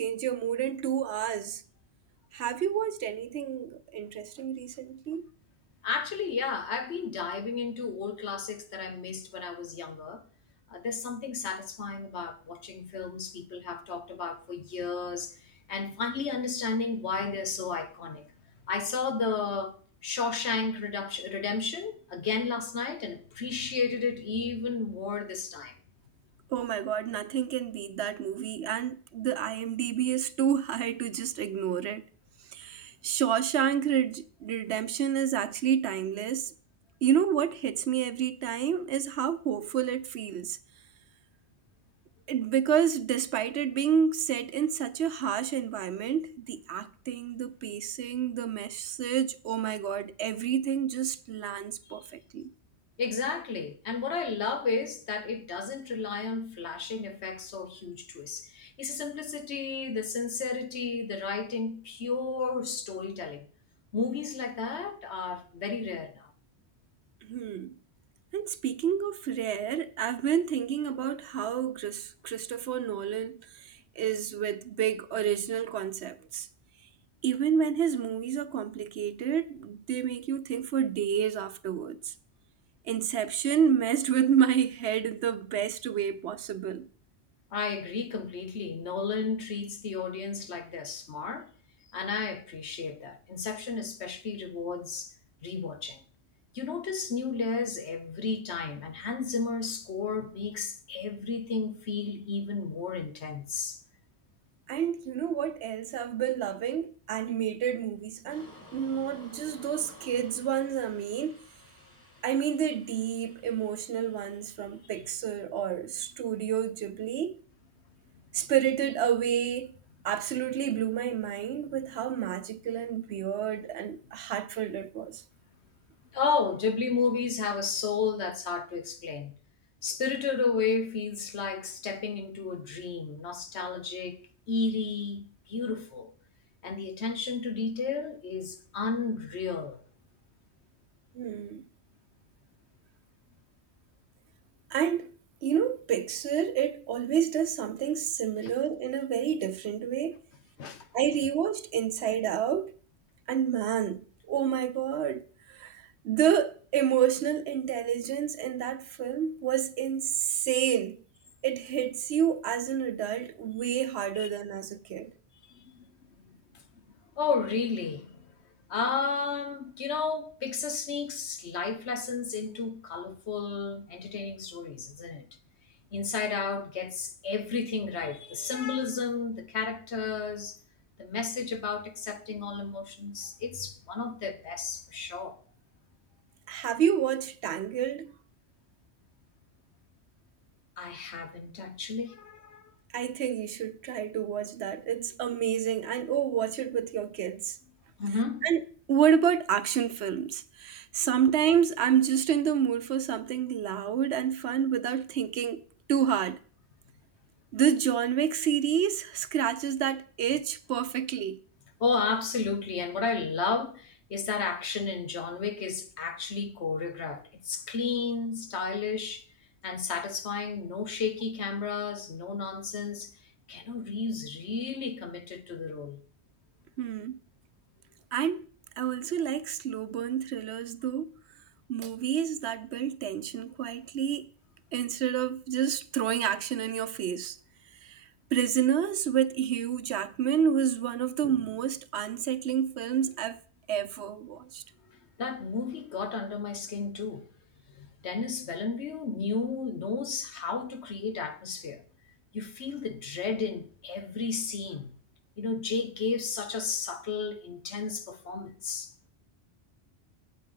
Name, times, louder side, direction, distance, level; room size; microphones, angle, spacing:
voice 1, 0.0-1.6 2.3-5.3 26.5-32.0 32.5-36.5 37.0-40.6 42.3-52.5 67.2-67.7 68.3-76.5 77.2-82.1 82.9-86.9 104.7-111.4 112.2-117.3 118.3-119.7 120.0-125.2 141.1-141.6 144.7-145.1 145.4-150.2 150.9-152.7 153.3-161.0 161.4-165.1 186.5-188.1 192.9-197.6 198.4-198.6 198.9-205.6 205.9-206.4 207.5-211.4 226.8-227.2 228.1-228.4 228.8-231.1 231.7-234.3 234.7-237.4 237.8-243.4 243.7-244.6, right 9 dB, 75° right, 0.9 m, -29 dB
voice 2, 5.8-10.2 10.7-18.3 18.7-19.7 20.0-25.8 51.9-52.1 53.0-63.5 63.9-66.3 87.5-91.5 91.9-95.1 95.4-96.0 96.5-103.8 126.1-129.3 129.8-134.2 134.5-136.1 136.6-139.8 150.6-150.9 164.2-164.3 165.5-165.9 166.3-166.6 167.2-168.3 168.7-175.3 175.9-180.6 181.0-185.4 190.8-192.7 198.0-198.4 201.0-201.1 211.8-219.3 219.6-223.1 223.5-226.0 244.9-247.3 247.8-251.8 252.3-255.0 255.4-258.9, left 5 dB, 80° left, 1.3 m, -33 dB
sound 1, 108.3-115.1, equal, 20° left, 2.0 m, -54 dB
8.6 x 8.4 x 3.8 m
omnidirectional pair, 1.1 m